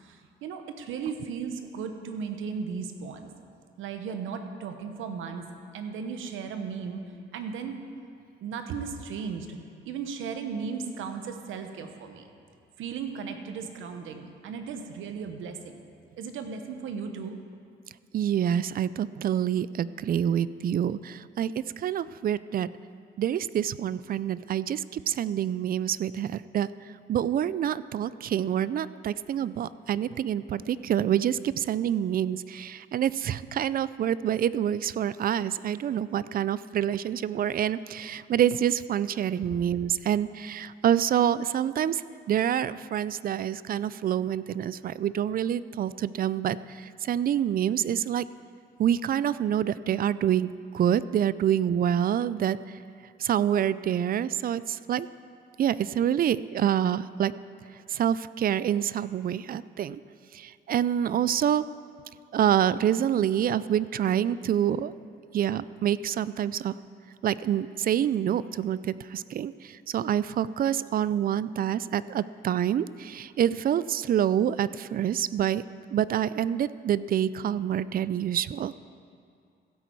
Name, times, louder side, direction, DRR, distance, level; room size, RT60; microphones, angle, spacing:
voice 1, 0.0-3.3 3.8-7.0 7.3-7.8 8.4-9.6 9.8-12.2 12.8-15.8 16.2-17.4, right 6 dB, 85° right, 6 dB, 1.1 m, -36 dB
voice 2, 18.1-21.5 21.8-22.7 23.2-26.7 27.1-42.0 42.3-48.2 48.8-52.6 53.2-55.1 55.6-57.3 57.9-60.0 60.3-61.6 62.3-64.9 65.3-66.7 67.2-75.6 75.9-78.8, right 10 dB, 45° right, 17 dB, 0.4 m, -27 dB
16.0 x 8.3 x 4.6 m, 2.4 s
cardioid pair, 90°, 20 cm